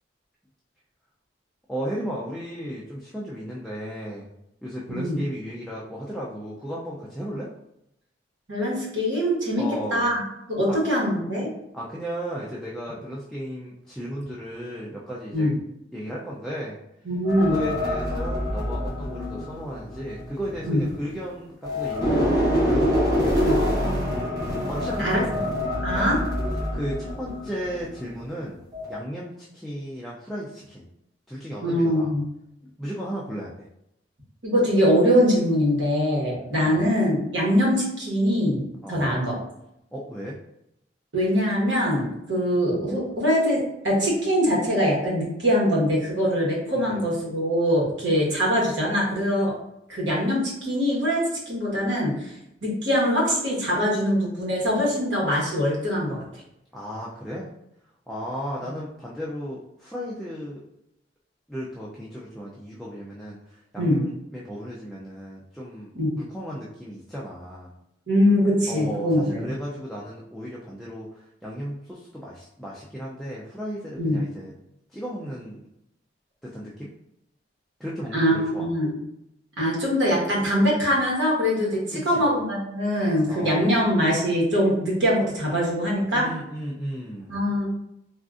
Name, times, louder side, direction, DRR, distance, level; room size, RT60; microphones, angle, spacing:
voice 1, 1.7-4.3 4.6-7.5 9.6-10.1 10.7-10.8 11.7-15.5 15.9-16.8 17.4-23.0 24.6-25.3 25.9-26.1 26.7-28.6 28.9-30.9 31.3-32.1 32.6-33.7 36.6-36.9 38.8-39.1 39.9-40.4 46.7-47.0 56.7-57.5 58.1-60.6 61.5-67.7 68.7-74.5 74.9-75.6 76.4-76.9 77.8-78.7 81.9-82.3 83.3-83.8 86.1-87.4, equal, ahead, -6 dB, 0.3 m, -35 dB
voice 2, 4.9-5.2 8.5-10.2 10.5-11.5 15.3-15.5 17.0-17.6 20.6-20.8 23.4-23.6 25.0-25.4 25.8-26.2 31.6-32.2 34.4-39.3 41.1-49.5 49.9-52.3 52.6-56.2 63.8-64.0 65.9-66.2 68.1-69.5 74.0-74.2 78.1-79.0 79.6-86.3 87.3-87.7, equal, 85° right, -4 dB, 1.2 m, -23 dB
sound 1, 17.2-21.3 21.6-28.3 28.7-29.0, left 1 dB, 20° right, 1.1 m, -26 dB
3.6 x 2.4 x 2.4 m, 0.82 s
head